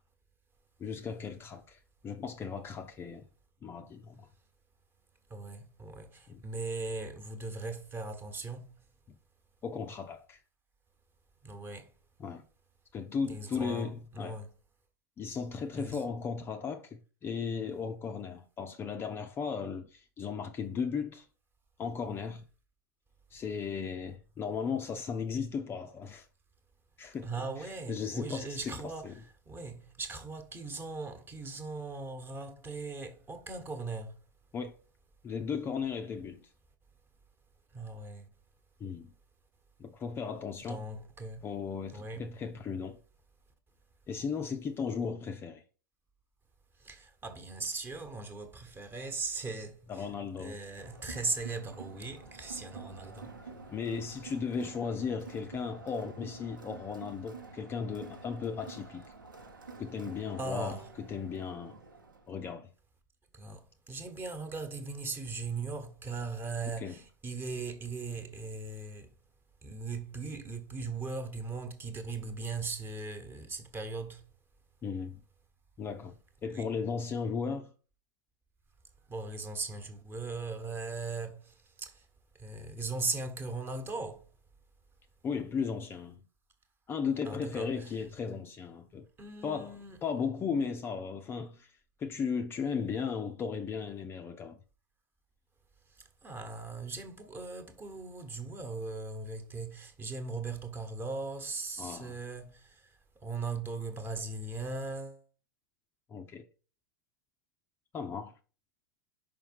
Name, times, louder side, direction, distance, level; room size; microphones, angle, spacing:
voice 1, 0.8-3.3 3.6-4.3 6.3-6.4 9.6-10.4 12.2-12.4 12.9-14.4 15.2-21.3 21.8-22.4 23.3-26.3 27.0-27.3 27.6-28.7 29.0-29.2 34.5-34.8 35.2-36.4 38.8-39.1 39.8-40.8 41.4-43.0 44.1-45.6 49.9-50.6 53.7-59.1 59.8-61.8 62.3-62.7 66.8-67.0 74.8-75.2 75.8-77.7 85.2-86.2 86.9-89.1 89.4-89.7 90.0-91.7 92.0-94.6 101.8-102.1 106.1-106.5 107.9-108.3, left 6 dB, 20° left, 0.6 m, -36 dB
voice 2, 5.3-8.7 11.4-11.9 13.3-14.5 15.8-16.0 27.2-34.2 37.7-38.3 40.7-41.5 41.9-42.3 46.8-50.1 50.4-53.4 60.4-60.9 63.3-69.1 69.6-74.3 76.5-76.7 79.1-82.0 82.4-84.2 87.2-87.9 89.2-90.0 96.2-102.9 103.2-105.2, right 3 dB, 20° right, 1.3 m, -39 dB
Crowd, 50.8-62.3, right 4 dB, 80° right, 1.3 m, -49 dB
5.6 x 5.1 x 4.6 m
figure-of-eight pair, 90°, 11 cm